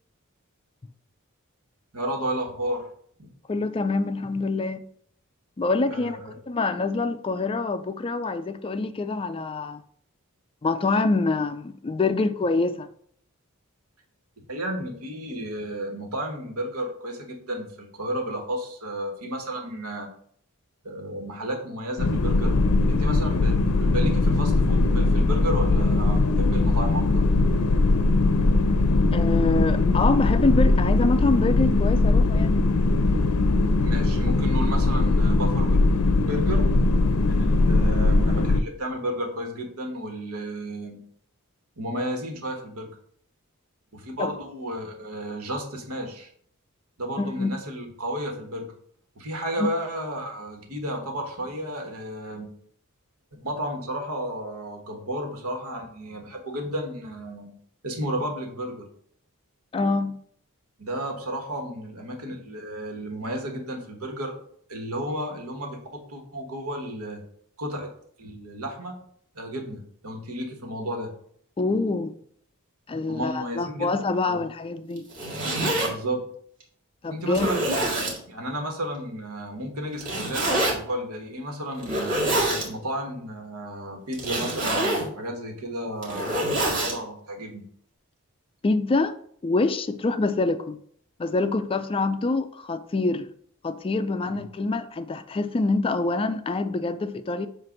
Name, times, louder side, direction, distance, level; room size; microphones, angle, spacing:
voice 1, 1.9-2.9 5.9-6.3 14.5-20.1 20.8-22.5 22.9-27.2 33.8-35.8 36.2-36.7 37.3-41.0 41.8-42.9 43.9-46.3 47.0-48.7 49.2-52.5 53.3-57.5 57.8-58.9 60.8-64.3 64.7-67.2 67.6-67.9 68.2-69.0 69.3-71.1 73.1-73.9 74.3-74.5 75.8-76.2 77.1-82.2 82.7-87.6 94.3-94.4, right 1 dB, 85° right, 1.5 m, -33 dB
voice 2, 3.5-4.8 5.6-6.2 6.5-9.8 10.6-12.9 29.1-32.6 44.2-44.3 47.2-47.5 49.6-49.7 59.7-60.2 71.6-72.2 72.9-75.1 77.0-77.5 88.6-89.1 89.4-90.8 91.2-93.3 93.6-97.5, left 3 dB, 25° left, 0.3 m, -25 dB
aircraft cabin, 22.0-38.6, left 2 dB, 85° left, 0.6 m, -20 dB
Zipper (clothing), 75.0-75.9 76.6-76.7 77.3-78.2 80.0-80.7 81.8-82.7 84.1-85.1 85.9-87.0, right 1 dB, 40° right, 1.9 m, -26 dB
7.6 x 2.6 x 5.9 m
head